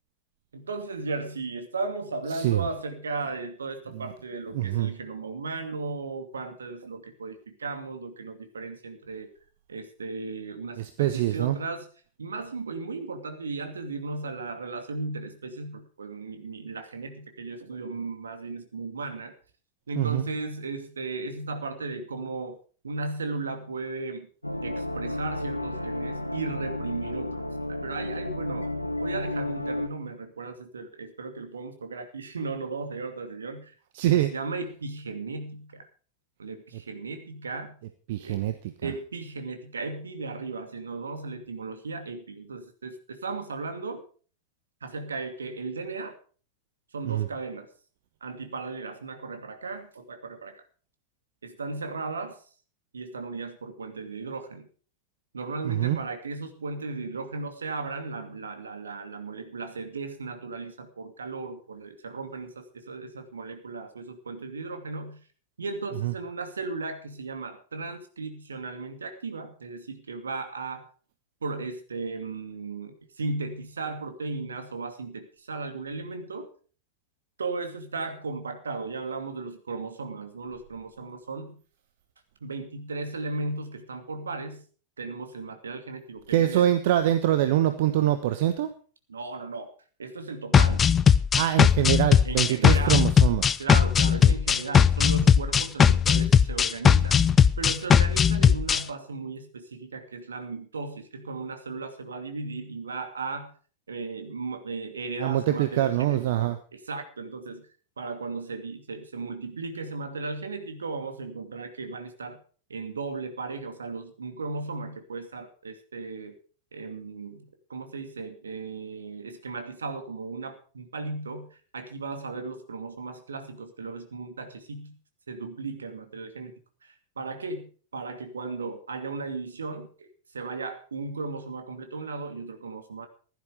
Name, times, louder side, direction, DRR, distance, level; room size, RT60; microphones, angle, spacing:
voice 1, 0.5-9.3 9.7-11.9 12.2-19.3 19.9-22.6 22.8-24.3 24.6-28.7 29.0-33.7 34.1-35.8 36.4-37.8 38.2-38.4 38.8-44.0 44.8-46.2 46.9-47.7 48.2-50.5 51.4-52.4 52.9-54.7 55.3-65.2 65.6-70.9 71.4-76.5 77.4-81.6 82.4-84.6 85.0-86.7 89.1-89.7 90.0-90.8 92.2-93.1 93.6-97.3 97.6-103.5 103.9-107.7 108.0-112.4 112.7-116.4 116.7-125.0 125.3-126.5 126.8-130.1 130.3-133.1, right 3 dB, 70° right, 7 dB, 2.5 m, -36 dB
voice 2, 4.5-4.9 10.8-11.6 20.0-20.2 33.9-34.3 38.1-38.5 38.8-38.9 47.0-47.3 55.6-56.0 66.0-66.1 86.3-88.7 90.7-90.8 91.3-93.4 94.2-94.3 105.2-106.6, right 13 dB, 50° right, 9 dB, 1.2 m, -24 dB
Ambience composition, 24.4-29.9, left 1 dB, 85° left, 1.3 m, -32 dB
sound 1, 90.5-98.8, left 7 dB, 20° left, 0.6 m, -19 dB
16.0 x 11.5 x 5.1 m, 0.41 s
figure-of-eight pair, 90°, 0 cm